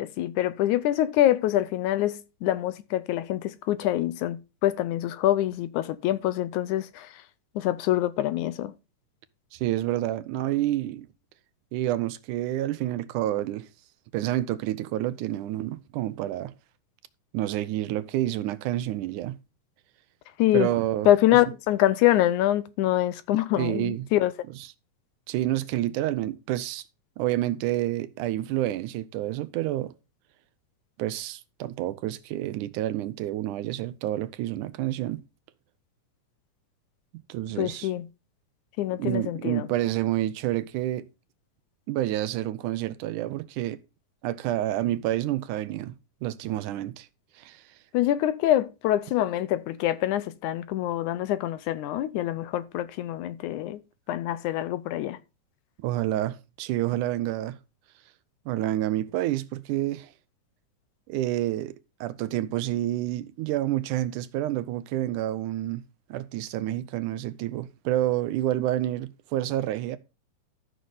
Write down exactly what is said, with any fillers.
Sí, pero pues yo pienso que pues al final es la música que la gente escucha y son pues también sus hobbies y pasatiempos, entonces es absurdo para mí eso. Sí, es verdad, ¿no? Y, y digamos que al final el pensamiento crítico lo tiene uno, ¿no? Como para no seguir lo que dice una canción y ya. Sí, que Pero, al pues, final son canciones, ¿no? No es como, sí, sí, o sea, pues, sí, no es que literalmente, pues, obviamente hay influencia y todo eso, pero, pues, tampoco es que literalmente uno vaya a hacer todo lo que hizo una canción. pues Entonces, sí, sí, no y, tiene y me sentido. parece muy chévere que vaya a hacer un concierto allá, porque acá a mi país nunca ha venido, lastimosamente. Pues yo creo que próximamente, porque apenas están como dándose a conocer, ¿no? Y a lo mejor próximamente van a hacer algo por allá. Ojalá, sí, ojalá venga, ojalá venga a mi país, porque eh, harto tiempo sí lleva mucha gente esperando como que venga un artista mexicano de ese tipo, pero igual va a venir Fuerza Regia,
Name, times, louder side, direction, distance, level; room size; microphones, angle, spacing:
voice 1, 0.0-7.2 7.6-8.7 20.4-20.7 21.1-24.3 37.6-38.1 38.8-39.7 47.9-53.8 54.1-55.2, left 13 dB, 80° left, 1.9 m, -25 dB
voice 2, 9.5-11.1 11.7-13.7 14.1-16.5 17.3-19.4 20.5-21.1 23.6-24.1 25.3-26.8 27.2-29.9 31.0-35.2 37.3-37.9 39.0-41.1 41.9-43.8 44.2-45.9 46.2-47.1 47.4-47.6 55.8-57.6 58.5-60.1 61.1-61.8 62.0-65.8 66.1-70.0, right 14 dB, 80° right, 2.1 m, -28 dB
13.0 x 6.3 x 3.9 m
omnidirectional pair, 3.7 m